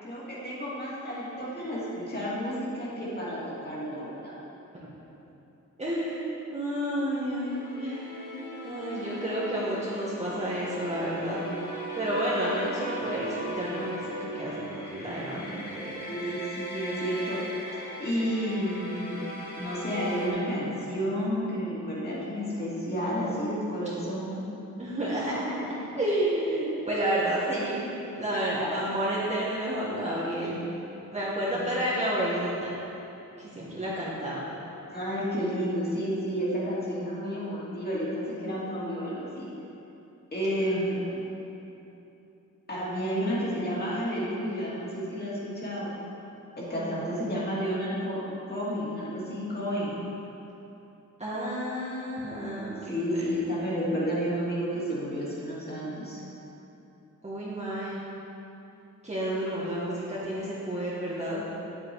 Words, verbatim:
Creo que tengo más talento para escuchar música que para tocarla, la verdad. Ay, ay. Ay, yo creo que a muchos nos pasa eso, la verdad. Pero bueno, al menos uno puede disfrutar la música que hace cuando está de gana. Sí, sí, es cierto. Y, mm, no sé, ¿hay alguna canción que recuerde a alguien especial, así del corazón? Pues la verdad sí, la verdad, Amor Eterno de Juan Gabriel. Me acuerdo, pero de mi abuelita, que siempre la cantaba. Ay, qué lindo, sí, sí, esa canción es muy emotiva. Yo pensé que era por mi abuelo, sí. Em, a mí hay una que se llama Aleluya, no sé si la has escuchado. El cantante se llama Leonard Co- Cohen, algo así, Cohen. Ajá, Sí, sí, esa me recuerda a mi un amigo que se murió hace unos años. uy, mae, qué duro, la música tiene ese poder, ¿verdad?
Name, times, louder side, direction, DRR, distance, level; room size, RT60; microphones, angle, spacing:
voice 1, 0.0-4.3 16.1-17.4 18.0-19.2 19.6-24.5 28.5-28.8 31.5-31.8 34.9-39.5 40.3-41.0 42.7-45.9 46.6-48.2 48.5-50.0 52.9-56.2, equal, 30° left, -8 dB, 2.5 m, -31 dB
voice 2, 5.8-11.5 11.9-16.2 24.8-27.9 28.2-30.6 31.1-32.7 33.4-34.4 46.8-47.1 51.2-53.3 57.2-58.0 59.0-61.5, right 1 dB, 20° right, -8 dB, 1.3 m, -31 dB
sound 1, 7.4-20.3, right 1 dB, 65° left, 2.0 m, -38 dB
10.0 x 7.8 x 4.6 m, 3.0 s
wide cardioid pair, 175°, 32 cm